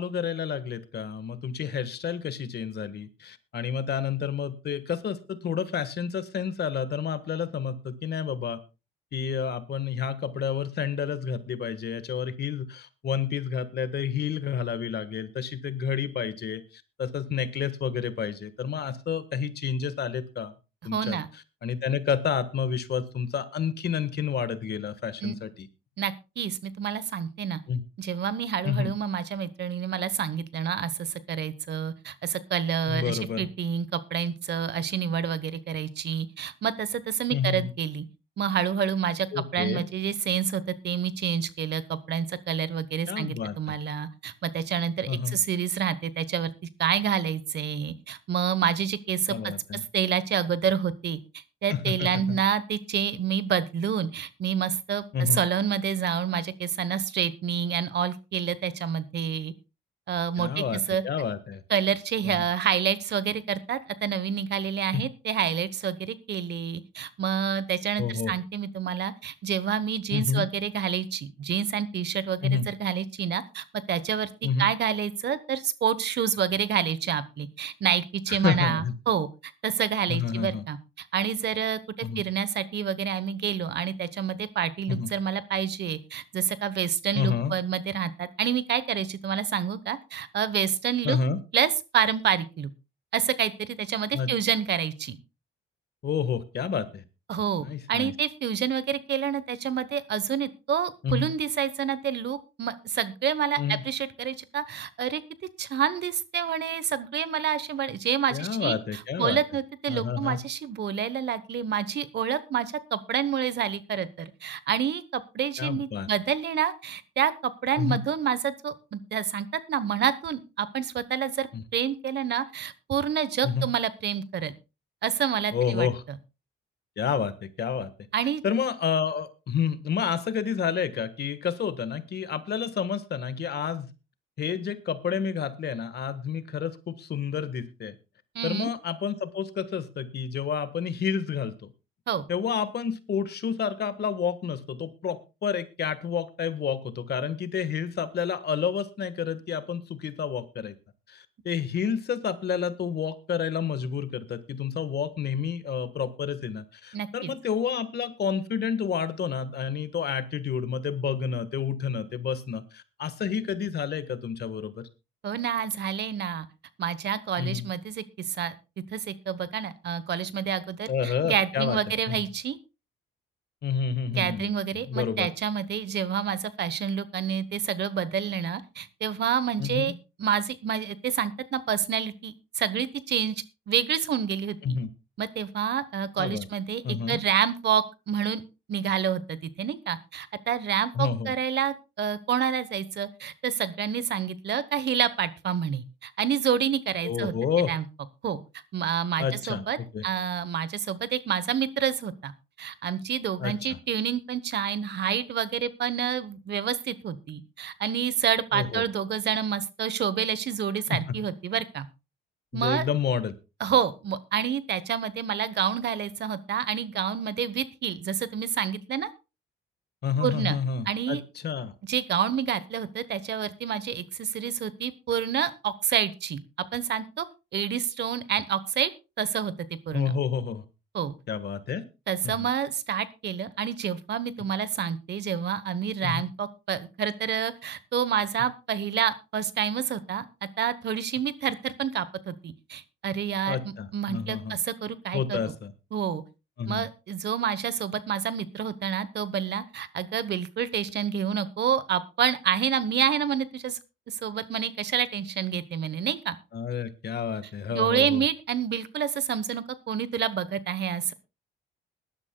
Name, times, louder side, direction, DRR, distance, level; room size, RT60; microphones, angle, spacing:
voice 1, 0.0-8.6 9.1-20.5 20.8-21.2 21.6-25.7 27.7-27.8 28.6-28.9 32.9-33.5 37.3-37.7 39.3-39.9 43.1-43.8 45.1-45.4 49.3-49.8 51.7-52.4 55.1-55.4 60.4-61.6 62.2-62.5 64.9-65.0 68.0-68.3 70.1-70.5 72.4-72.7 74.4-74.7 78.3-78.9 80.1-80.6 82.0-82.2 84.9-85.1 87.1-87.5 91.0-91.4 94.1-94.3 96.0-97.0 97.6-98.1 101.0-101.3 103.6-103.8 108.3-109.4 109.9-110.4 115.6-116.1 117.8-118.0 121.5-121.6 123.4-123.7 125.5-126.0 127.0-127.9 128.4-133.9 134.4-137.9 138.4-141.7 142.3-150.7 151.1-164.9 167.4-167.7 170.9-171.8 172.1-172.2 173.6-174.5 174.9-175.3 179.6-179.9 184.6-184.9 186.2-186.5 186.8-187.2 190.9-191.3 197.0-197.7 199.2-200.0 203.4-203.8 208.5-208.8 210.9-211.1 212.5-213.3 220.0-221.7 229.9-230.6 231.3-231.8 232.2-232.5 236.0-236.2 243.5-244.6 245.1-245.7 246.6-246.9 256.5-258.2, left 7 dB, 55° left, 12 dB, 1.5 m, -29 dB
voice 2, 20.9-21.3 25.2-25.3 26.0-27.6 28.0-38.0 38.4-39.3 39.5-46.5 46.8-59.5 60.1-61.0 61.7-74.3 74.6-91.2 91.5-92.7 93.1-95.2 97.3-105.2 105.6-108.7 109.2-124.5 125.0-125.9 128.1-128.4 138.3-138.7 142.1-142.2 156.9-157.3 165.2-166.5 166.8-168.5 168.9-172.6 174.2-179.9 180.2-184.8 185.2-188.4 188.7-197.3 197.7-197.8 198.2-198.4 198.7-199.8 200.0-202.3 202.6-211.9 212.5-212.8 213.6-219.1 220.2-220.6 220.9-221.2 221.9-226.4 226.7-227.3 227.5-228.9 229.2-229.5 229.9-230.1 230.9-231.1 232.1-240.2 240.6-245.4 245.9-246.2 246.7-253.8 254.1-256.4 257.7-261.1, right 8 dB, 60° right, 16 dB, 1.1 m, -28 dB
21.5 x 11.5 x 2.3 m, 0.28 s
cardioid pair, 90°, 20 cm